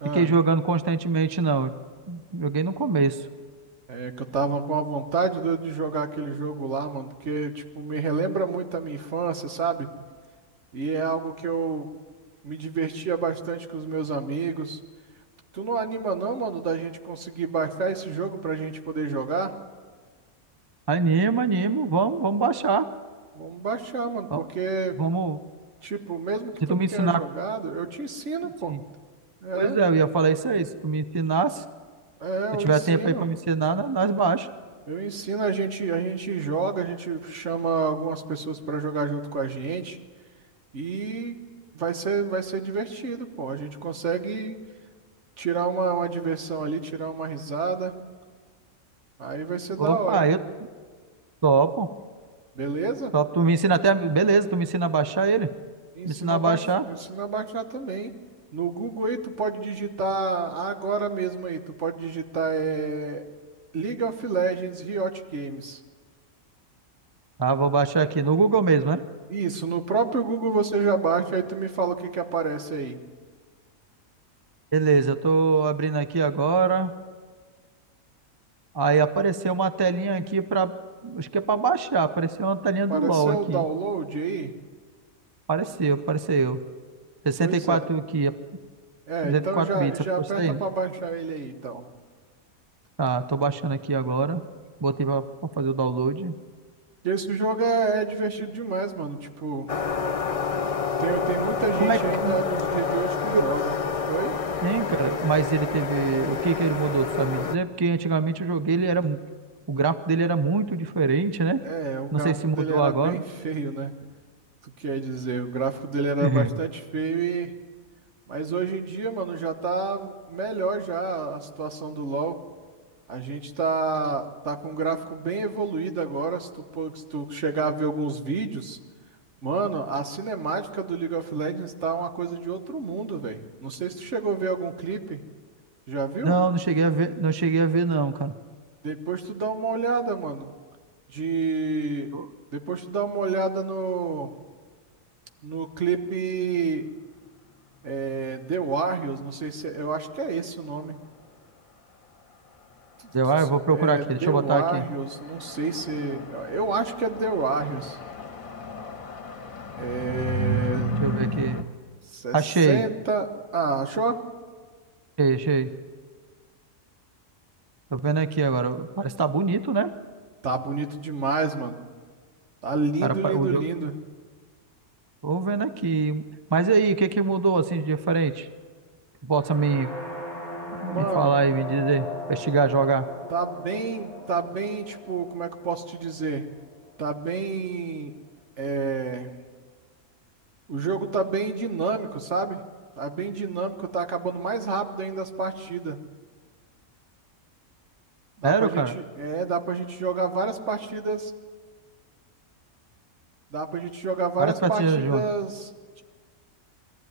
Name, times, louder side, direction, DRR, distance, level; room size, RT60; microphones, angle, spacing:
voice 1, 0.1-1.7 2.1-3.2 20.9-22.9 24.3-24.4 25.0-25.4 26.7-27.2 28.7-28.8 29.5-31.6 32.6-34.5 49.8-50.4 51.4-51.9 53.1-55.5 56.0-56.8 67.4-69.0 74.7-76.9 78.7-80.7 81.0-83.6 85.5-86.6 87.2-88.4 89.2-89.9 90.3-90.6 93.0-94.4 94.8-95.2 95.6-96.3 101.8-102.4 103.3-103.5 104.6-109.2 109.7-111.6 112.1-113.2 116.2-116.5 136.2-138.3 142.1-142.3 153.1-154.8 160.7-161.6 162.3-162.8 165.2-165.7 167.9-169.9 173.0-173.6 175.2-176.2 176.5-178.5 179.2-179.9 180.8-183.0 198.4-199.0 204.4-205.2, right 4 dB, 30° right, 11 dB, 0.4 m, -23 dB
voice 2, 3.9-9.9 10.7-11.9 12.4-14.8 15.5-19.5 23.3-25.0 25.8-28.8 29.4-29.8 32.2-33.3 34.9-40.0 40.7-41.4 41.7-44.6 45.4-47.9 49.2-50.3 52.5-53.1 55.9-58.1 58.5-63.2 63.7-65.8 69.3-73.0 82.9-84.6 87.4-87.8 89.1-91.8 97.0-99.7 101.0-103.7 104.1-104.4 111.6-113.9 114.6-117.5 118.3-122.4 123.1-128.8 129.4-135.2 135.9-136.4 138.8-140.5 141.1-142.1 142.5-144.3 145.4-146.9 147.8-151.0 153.7-158.0 159.8-160.9 162.1-164.2 170.4-171.8 172.6-173.9 180.9-181.3 183.3-186.5 187.0-188.1 188.6-189.3 190.7-192.6 193.0-196.0 198.4-201.3 203.5-205.7, right 4 dB, 55° right, 7 dB, 1.6 m, -28 dB
sound 1, 99.7-107.6, left 6 dB, 40° left, 0.5 m, -28 dB
sound 2, 154.1-154.2 154.6-161.6, equal, 70° left, 1.8 m, -32 dB
sound 3, 179.3-187.2, left 2 dB, 85° right, 6.6 m, -38 dB
22.0 x 14.5 x 9.5 m, 1.5 s
omnidirectional pair, 1.5 m